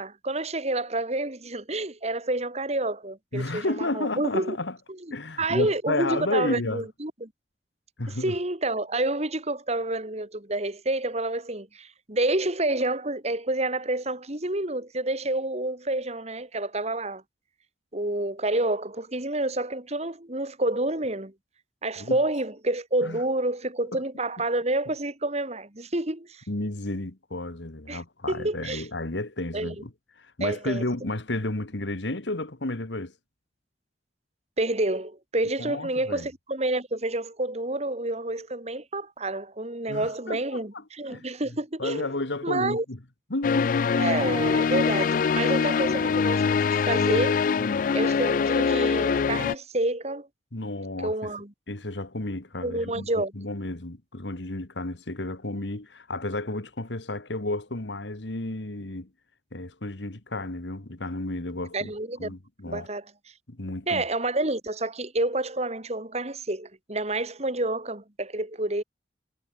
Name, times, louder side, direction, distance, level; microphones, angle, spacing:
voice 1, 0.0-4.6 5.4-7.3 8.1-17.2 17.9-21.3 21.8-26.4 27.9-28.0 28.3-28.9 29.5-29.7 30.4-30.8 34.6-42.1 42.4-42.8 43.9-47.5 47.9-50.3 51.0-51.5 52.6-53.3 61.7-62.3 62.7-63.0 63.9-68.8, right 2 dB, 35° right, 2.9 m, -28 dB
voice 2, 3.3-4.8 5.1-6.9 8.0-8.4 22.0-22.2 23.0-23.2 23.9-24.0 26.5-29.9 30.2-33.1 35.6-36.3 39.9-40.8 41.1-43.0 43.3-43.8 47.6-47.9 50.5-51.3 51.7-53.1 53.3-59.1 59.5-61.9 62.2-62.9 63.5-64.0, left 2 dB, 75° left, 2.0 m, -32 dB
sound 1, 43.4-49.5, left 5 dB, 45° left, 0.3 m, -23 dB
head